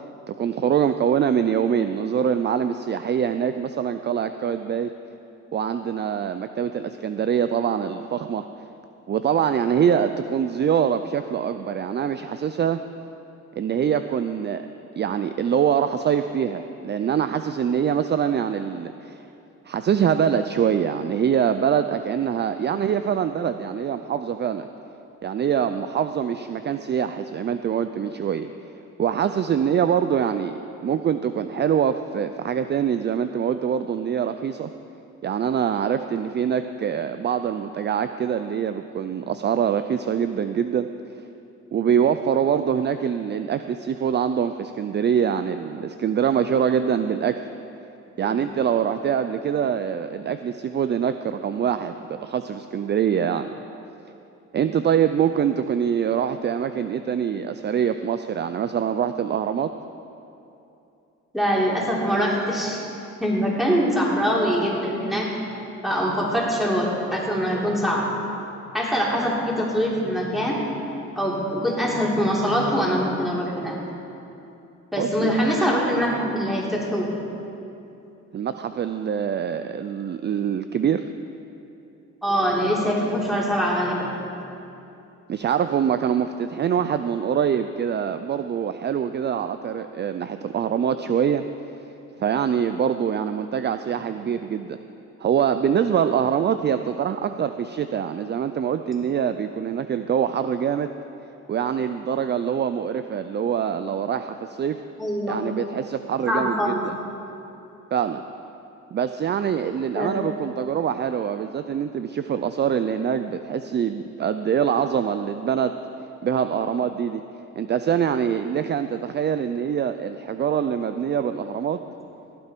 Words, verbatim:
تكون خروجه مكونه من يومين، نزور المعالم السياحيه هناك مثلا قلعه قايتباي، وعندنا مكتبه الاسكندريه طبعا الفخمه. وطبعا يعني هي تكون زياره بشكل اكبر، يعني انا مش حاسسها ان هي تكون يعني اللي هو راح اصيف فيها، لان انا حاسس ان هي مثلا يعني حاسسها بلد شويه، يعني هي بلد كانها يعني هي فعلا بلد، يعني هي محافظه فعلا، يعني هي محافظه مش مكان سياحي زي ما انت قلت من شويه. وحاسس ان هي برضه يعني ممكن تكون حلوه في حاجه تاني زي ما انت ما قلت برضه ان هي رخيصه. يعني انا عرفت ان في هناك بعض المنتجعات كده اللي هي بتكون اسعارها رخيصه جدا جدا. وبيوفروا برضه هناك الاكل السي فود عندهم في اسكندريه، يعني اسكندريه مشهوره جدا بالاكل. يعني انت لو رحتها قبل كده الاكل السي فود هناك رقم واحد بالاخص في اسكندريه يعني. انت طيب ممكن تكوني رحت اماكن ايه تاني اثريه في مصر؟ يعني مثلا رحت الاهرامات؟ لا للأسف ما روحتش. المكان صحراوي جدا هناك، فما فكرتش أروح، حاسة إنه هيكون صعب. حاسة لو حصل فيه تطوير في المكان أو يكون أسهل في مواصلاته وأنا ممكن أروح هناك، بس بص، متحمسة أروح المتحف اللي هيفتتحوه. المتحف ال- ال- الكبير. اه اللي لسه هيفتحوه في شهر سبعة غالبا. مش عارف هم كانوا مفتتحين واحد من قريب كده برضه حلو كده على طريق آه، ناحية الأهرامات شوية. فيعني برضه يعني منتجع سياحي كبير جدا. هو بالنسبة للأهرامات هي بتطرح أكتر في الشتاء، يعني زي ما أنت ما قلت إن هي بيكون هناك الجو حر جامد، ويعني الدرجة اللي هو مقرفة اللي هو لو رايحة في الصيف يعني أيوه بتحس بحر صعب جامد جدا خالص. فعلا. بس يعني للأمانة فعلا. بتكون تجربة حلوة، بالذات إن أنت بتشوف الآثار اللي هناك بتحسي بقد إيه العظمة اللي اتبنت بها الأهرامات دي دي. أنت أساسا يعني لك أن تتخيل إن هي الحجارة اللي مبنية بالأهرامات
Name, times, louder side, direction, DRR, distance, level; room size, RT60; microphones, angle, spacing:
voice 1, 0.3-4.9 5.5-8.5 9.1-12.8 13.6-14.6 15.0-19.2 19.7-24.7 25.2-28.5 29.0-34.7 35.2-40.9 41.7-47.4 48.2-53.5 54.5-59.7 75.0-75.3 78.3-81.1 85.3-91.4 92.2-94.8 95.2-100.9 101.5-104.8 105.3-107.0 107.9-108.2 108.9-115.7 116.2-117.2 117.6-121.8, right 8 dB, 35° right, 10 dB, 0.4 m, -24 dB
voice 2, 61.3-62.8 63.2-65.3 65.8-68.1 68.7-70.6 71.2-73.8 74.9-77.1 82.2-84.1 105.0-105.4 106.2-106.8 109.9-110.2, equal, ahead, -5 dB, 3.6 m, -23 dB
17.0 x 11.5 x 4.6 m, 2.8 s
cardioid pair, 90°, 30 cm